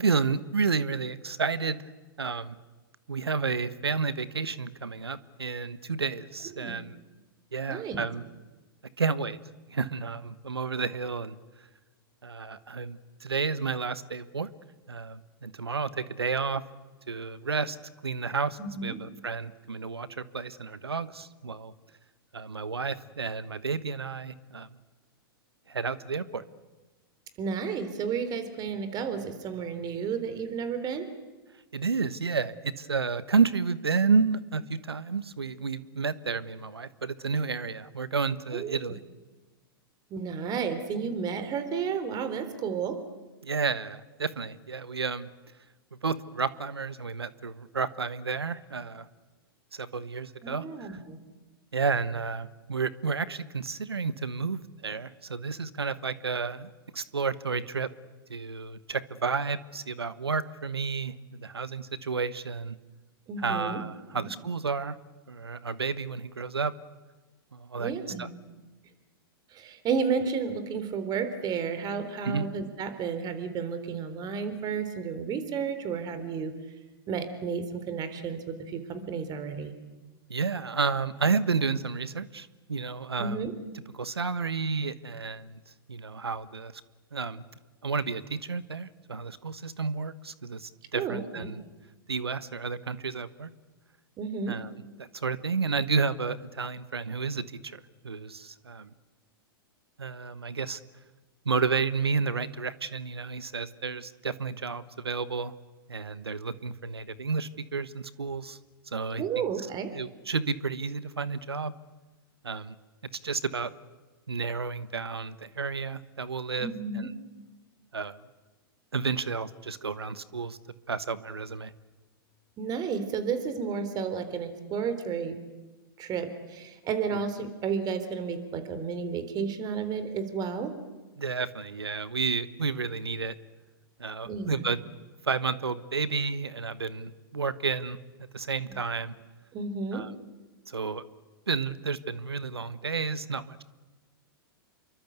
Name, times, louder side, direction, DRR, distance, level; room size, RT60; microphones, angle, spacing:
voice 1, 0.0-1.8 2.2-2.5 3.1-6.9 7.5-8.2 9.0-9.4 9.7-11.3 12.2-14.5 14.9-16.6 17.1-17.8 18.0-21.7 22.3-24.8 25.7-26.4 31.7-39.0 43.4-45.3 45.9-49.1 49.7-51.0 51.7-57.9 58.3-62.8 63.4-65.0 65.3-66.7 67.5-67.9 68.2-68.3 72.2-72.5 80.3-83.4 83.9-85.6 85.9-86.7 87.1-87.4 87.8-91.6 92.1-93.5 94.5-94.7 95.0-98.9 100.0-100.8 101.4-105.5 105.9-108.6 108.9-109.7 109.9-111.7 112.4-112.7 113.2-113.7 114.3-117.1 117.9-118.2 118.9-120.6 120.9-121.7 127.1-127.2 131.2-133.3 134.0-134.8 135.2-139.1 139.9-140.1 140.7-141.0 141.5-143.6, right 5 dB, 85° right, 16 dB, 1.2 m, -31 dB
voice 2, 7.7-8.1 18.6-19.0 27.4-31.1 38.5-38.8 40.1-43.0 50.4-51.2 63.3-63.8 64.2-64.3 67.8-68.3 69.5-76.5 77.1-79.7 83.2-83.5 90.9-91.5 94.2-94.6 109.2-109.9 116.6-117.1 122.6-125.4 126.0-130.7 134.3-134.7 139.5-140.1, right 6 dB, 30° right, 11 dB, 3.7 m, -32 dB
28.0 x 23.5 x 8.2 m, 1.2 s
hypercardioid pair, 105°, 13 cm